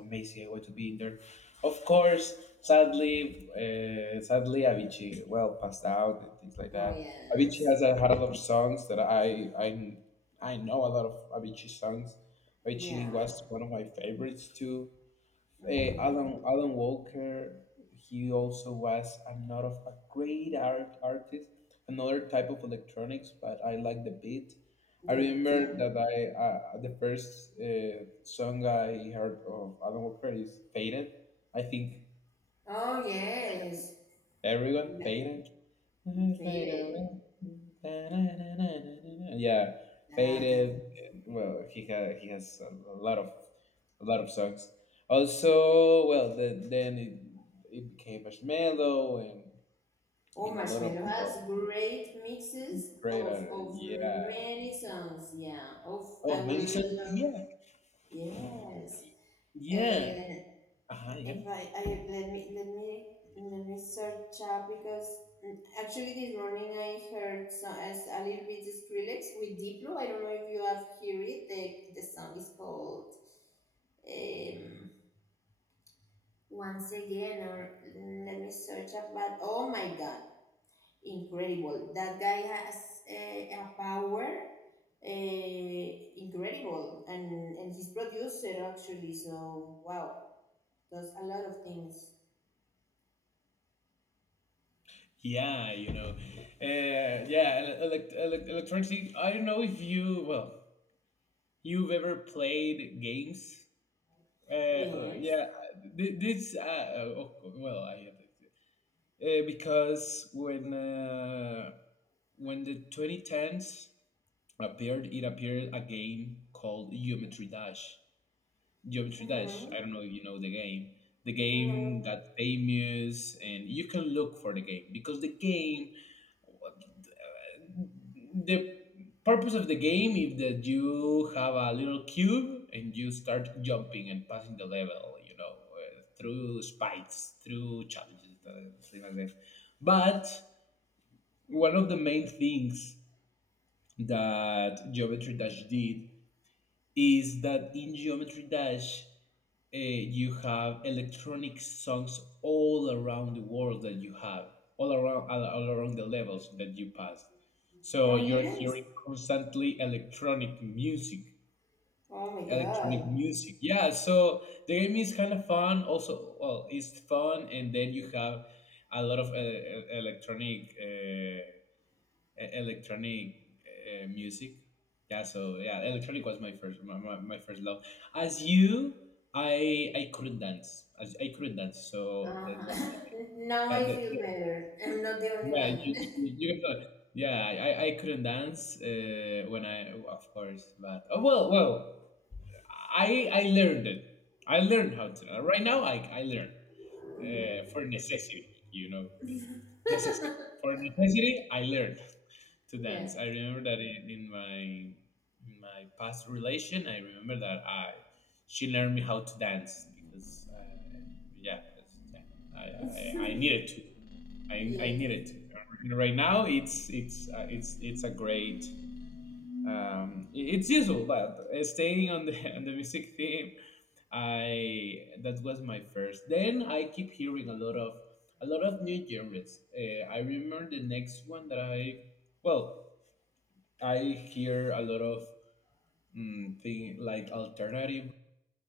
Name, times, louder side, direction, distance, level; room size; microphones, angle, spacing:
voice 1, 0.0-7.0 7.3-10.0 10.4-12.1 12.6-14.9 15.6-17.6 18.1-21.5 21.9-24.4 25.1-31.1 31.5-32.1 33.4-33.6 34.4-35.5 36.0-37.1 37.4-39.8 40.2-43.3 44.0-44.7 45.1-47.4 47.7-49.4 50.5-51.4 52.7-54.5 56.2-57.5 58.3-58.6 59.5-60.2 60.9-61.4 61.8-62.0 94.9-100.5 101.6-103.6 104.5-108.2 109.2-111.8 112.4-113.9 114.6-118.0 118.8-120.9 121.2-126.3 126.6-126.7 127.1-140.4 141.5-142.9 144.0-146.1 147.0-149.0 149.7-154.5 154.8-157.2 157.8-161.2 162.5-171.6 172.4-173.3 173.7-174.5 175.1-179.0 179.3-182.8 183.7-184.2 185.4-186.9 187.1-191.9 192.5-194.0 194.5-196.5 197.2-198.4 198.7-199.1 199.9-200.1 200.6-202.4 202.7-205.0 205.4-208.0 208.5-209.8 210.1-210.8 211.4-211.6 212.5-213.9 214.5-218.7 219.6-223.8 224.1-228.0 228.4-232.0 232.4-232.7 233.8-235.3 236.1-238.1, left 4 dB, 45° left, 1.2 m, -32 dB
voice 2, 6.7-7.4 12.7-13.4 15.6-16.1 25.0-25.7 32.7-33.9 34.9-35.1 36.1-36.9 40.1-40.6 50.4-57.2 58.1-59.0 59.7-60.4 61.2-73.1 74.0-74.9 76.5-80.3 80.8-84.5 85.0-90.2 90.9-92.0 104.7-105.3 119.2-119.8 121.5-121.9 157.7-158.7 162.1-163.1 182.2-186.1 196.8-198.1 199.2-200.5 200.8-200.9 202.8-203.1 212.8-213.5 214.6-215.1, left 1 dB, 20° left, 4.4 m, -39 dB
sound 1, 209.8-215.9 216.2-221.0, left 4 dB, 80° left, 1.8 m, -45 dB
28.5 x 12.0 x 8.4 m
cardioid pair, 55°, 15 cm